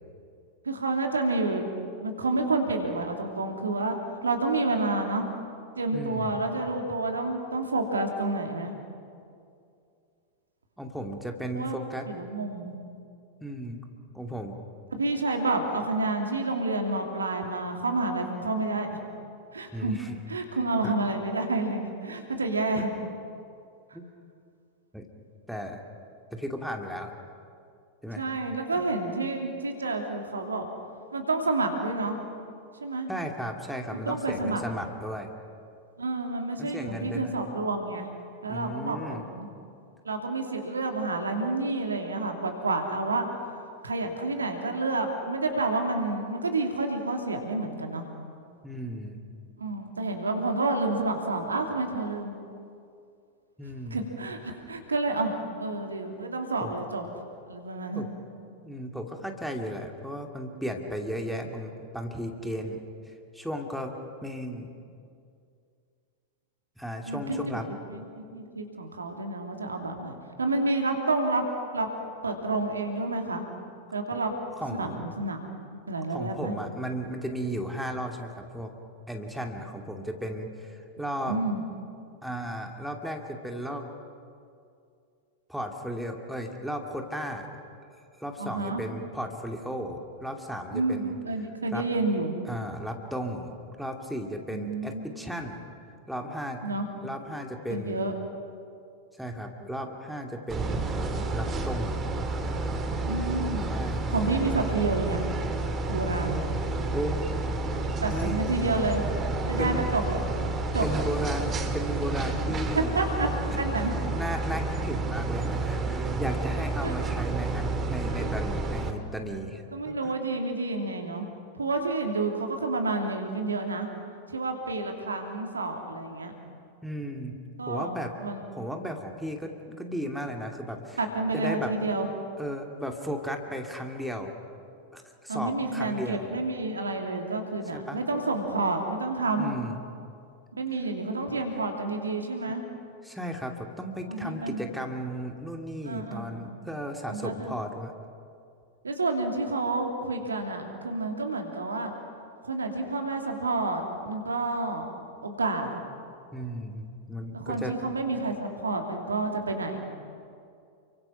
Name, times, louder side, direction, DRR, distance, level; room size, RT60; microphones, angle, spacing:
voice 1, 0.6-1.6 2.0-5.3 5.8-8.7 11.5-11.8 12.1-12.8 14.9-19.0 19.5-20.0 20.3-22.9 28.2-30.7 31.1-32.2 32.8-33.1 33.9-34.6 36.0-38.1 38.4-39.5 40.0-43.3 43.8-48.0 49.6-52.3 53.9-57.0 57.5-58.1 67.1-71.4 71.7-71.9 72.2-73.4 73.9-74.3 74.7-75.4 75.7-76.5 81.3-81.6 88.4-88.8 90.7-92.4 94.5-95.0 96.6-96.9 97.7-98.1 103.0-103.8 104.1-105.2 105.9-106.4 108.0-109.0 109.4-110.3 110.7-110.9 112.7-113.3 113.6-113.9 116.8-116.9 118.2-118.3 119.7-121.3 121.5-123.9 124.3-126.3 127.6-127.9 128.2-128.5 131.0-132.1 135.3-139.5 140.6-142.6 144.1-144.7 145.8-146.6 147.1-147.5 148.8-151.9 152.4-154.9 155.2-155.8 157.3-159.8, right 3 dB, 75° right, 4 dB, 2.8 m, -29 dB
voice 2, 5.9-6.4 10.8-12.1 13.4-13.9 14.1-14.6 19.7-20.2 20.8-21.0 22.8-22.9 23.9-24.0 24.9-25.0 25.5-25.8 26.3-27.1 28.0-28.2 33.1-35.3 36.6-37.3 38.5-39.2 48.6-49.2 53.6-54.1 56.6-56.7 57.9-58.1 58.6-62.8 63.3-63.9 64.2-64.7 66.8-67.7 74.5-75.0 76.1-78.7 79.1-81.4 82.2-83.9 85.5-87.5 88.2-91.1 91.7-91.8 92.5-95.6 96.1-96.6 97.0-98.2 99.2-102.0 103.7-104.4 106.2-106.6 106.9-107.3 108.1-108.4 109.6-109.8 110.8-113.0 113.5-120.1 126.8-127.4 127.7-128.1 128.5-131.0 131.3-131.7 132.4-134.3 134.9-136.4 137.7-138.0 139.4-139.8 143.0-147.9 156.3-157.8, equal, ahead, 3 dB, 2.5 m, -35 dB
sound 1, 100.5-118.9, right 2 dB, 25° right, 2.3 m, -30 dB
29.5 x 24.0 x 5.8 m, 2.4 s
figure-of-eight pair, 90°, 0 cm